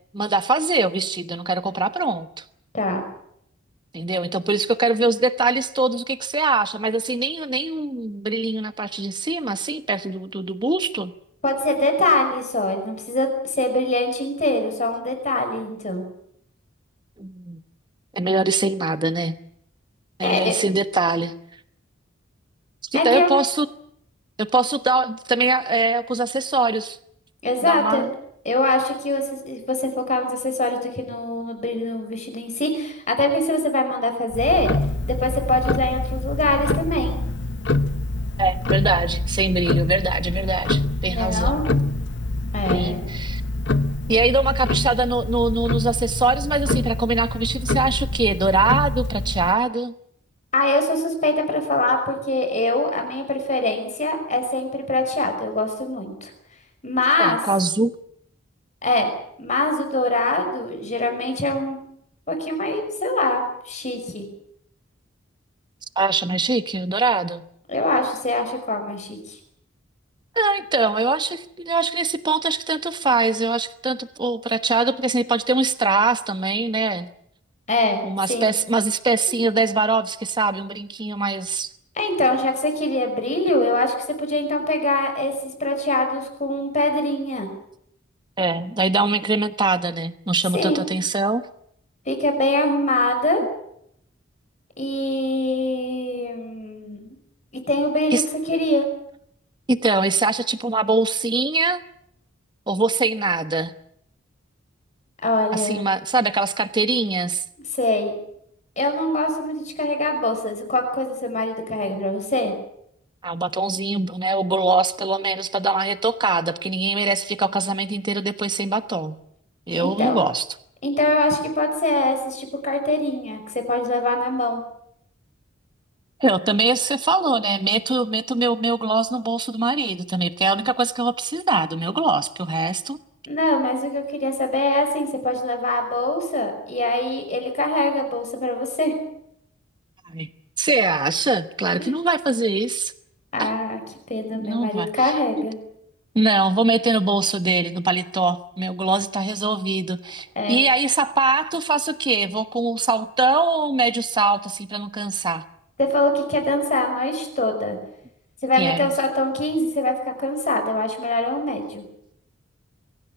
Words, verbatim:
mandar fazer o vestido, eu não quero comprar pronto. Tá. Entendeu? Então, por isso que eu quero ver os detalhes todos, o que que você acha. Mas, assim, nem, nem um brilhinho na parte de cima, assim, perto do, do, do busto. Pode ser detalhe só, ele não precisa ser brilhante inteiro, só um detalhe, então. É melhor ir sem nada, né? É melhor ir sem É, detalhe. Que é daí que eu eu, posso, eu posso dar também é, com os acessórios. Dar exato, uma. eu acho que você, você focar nos acessórios do que no, no brilho no vestido em si, até porque se você vai mandar fazer, depois você pode usar em outros lugares também, É, verdade. Sem brilho, verdade, é verdade. Tem né razão. não? E, É. e aí dou uma caprichada no- no- no- nos acessórios, mas assim, pra combinar com o vestido, você acha o quê? Dourado, prateado? Ah, eu sou suspeita pra falar porque eu, a minha preferência é sempre prateado, eu gosto muito. Bom, com Mas, azul. é, mas o dourado geralmente é um pouquinho mais, sei lá, chique. Acha mais chique, o dourado? Eu acho, você acha qual mais chique? Ah, então, eu acho, eu acho que nesse ponto acho que tanto faz. Eu acho que tanto o prateado, porque assim, pode ter um strass também, né? É, Umas, pe- sim. umas especinhas da Swarovski, sabe? Um brinquinho mais. É, então, já que você queria brilho, eu acho que você podia então pegar esses prateados com pedrinha. É, daí dá uma incrementada, né? Não chama tanta Sim, atenção. fica bem arrumada e e tem o brilho que você queria. Então, e você acha tipo uma bolsinha ou vou sem nada? Assim, Olha, uma, sabe aquelas carteirinhas? sei. Eu não gosto muito de carregar bolsas. Qualquer coisa seu marido carrega pra você? Ah, um batonzinho, né? O gloss, pelo menos, para dar uma retocada, porque ninguém merece ficar o casamento inteiro depois sem batom. Eu não Então, gosto. então eu acho que pode ser essas, tipo carteirinha, que você pode levar na mão. Eu também, você falou, né? Meto, meto meu, meu gloss no bolso do marido também, porque é a única coisa que eu vou precisar, do meu gloss, porque o resto. Não, mas o que eu queria saber é assim, você pode levar a bolsa e aí ele carrega a bolsa pra você. Ai, você acha? Claro que não vai fazer isso. Ah, que pena, meu Não marido vai. carrega. Não, vou meter no bolso dele, no paletó. Meu gloss tá resolvido. E É. aí, sapato, faço o quê? Vou com o saltão ou médio salto, assim, pra não cansar? Você falou que quer dançar a noite toda. Você vai meter o Quero. saltão quinze, você vai ficar cansada. Eu acho melhor um médio.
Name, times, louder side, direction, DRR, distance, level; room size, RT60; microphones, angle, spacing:
voice 1, 0.1-2.3 3.9-11.1 17.2-17.6 18.2-19.4 20.2-21.3 22.9-23.7 24.4-27.0 27.6-28.1 38.4-41.6 42.7-43.4 44.1-49.9 57.2-57.9 66.0-67.4 70.4-77.1 78.0-81.7 88.4-91.5 98.1-98.2 99.7-101.8 102.7-103.7 105.5-107.4 113.2-119.2 119.7-120.5 126.2-133.0 140.0-140.3 140.6-142.9 143.4-143.5 144.4-145.5 146.1-155.4 158.6-158.9, right 3 dB, 20° right, 12 dB, 1.1 m, -22 dB
voice 2, 11.4-16.0 20.2-20.5 22.9-23.3 27.4-28.1 28.5-34.7 35.1-37.2 41.1-41.6 42.5-43.0 50.5-56.3 56.8-57.4 58.8-59.1 59.4-61.8 62.3-64.3 67.7-69.4 77.7-78.0 78.3-78.5 82.0-85.3 85.6-87.5 90.5-90.8 92.1-93.4 94.8-97.2 97.7-98.2 98.5-98.9 105.2-105.8 107.8-108.1 108.8-112.5 119.7-120.2 120.8-124.6 133.3-139.0 141.8-141.9 143.3-143.8 144.1-145.6 150.4-150.6 155.8-157.8 158.4-161.8, left 1 dB, 35° left, 6 dB, 5.5 m, -23 dB
Tick-tock, 34.3-49.6, left 2 dB, 60° left, 0.9 m, -25 dB
23.0 x 17.0 x 8.7 m, 0.71 s
head